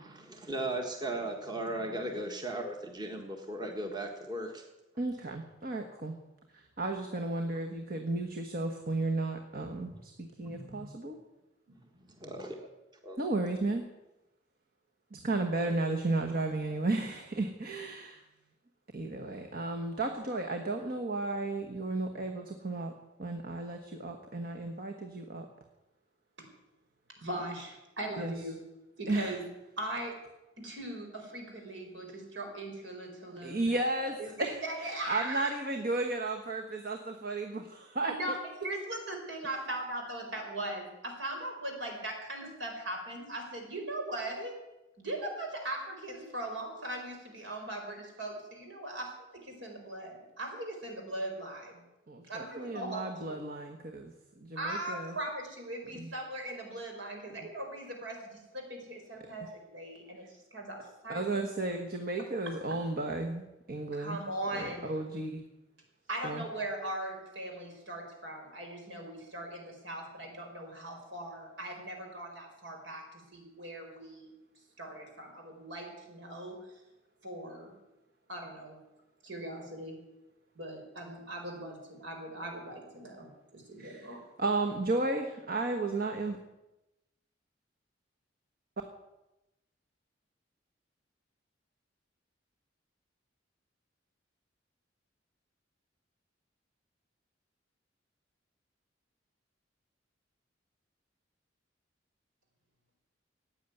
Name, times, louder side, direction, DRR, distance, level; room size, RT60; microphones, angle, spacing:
voice 1, 0.0-4.7 9.9-10.0 10.4-10.9 11.7-12.7 13.0-13.2 15.6-15.9, right 1 dB, 25° right, 3 dB, 1.6 m, -38 dB
voice 2, 5.0-6.1 6.8-11.2 13.2-13.8 15.1-18.2 18.9-22.9 23.2-25.4 28.2-28.3 29.1-29.3 33.4-38.1 52.1-54.1 54.4-55.1 55.9-56.1 61.1-64.2 64.5-65.4 66.2-66.4 83.8-84.1 84.4-86.4, right 2 dB, 55° right, 3 dB, 1.4 m, -34 dB
voice 3, 27.2-28.6 29.0-29.5 29.8-30.2 30.6-35.5 38.1-44.6 45.0-51.8 52.2-53.4 54.5-58.2 58.5-61.4 63.9-65.0 66.1-74.3 74.8-76.6 77.2-77.8 78.3-78.8 79.2-80.0 80.5-84.2, right 1 dB, 75° right, 2 dB, 4.9 m, -39 dB
15.5 x 9.3 x 9.2 m, 0.98 s
head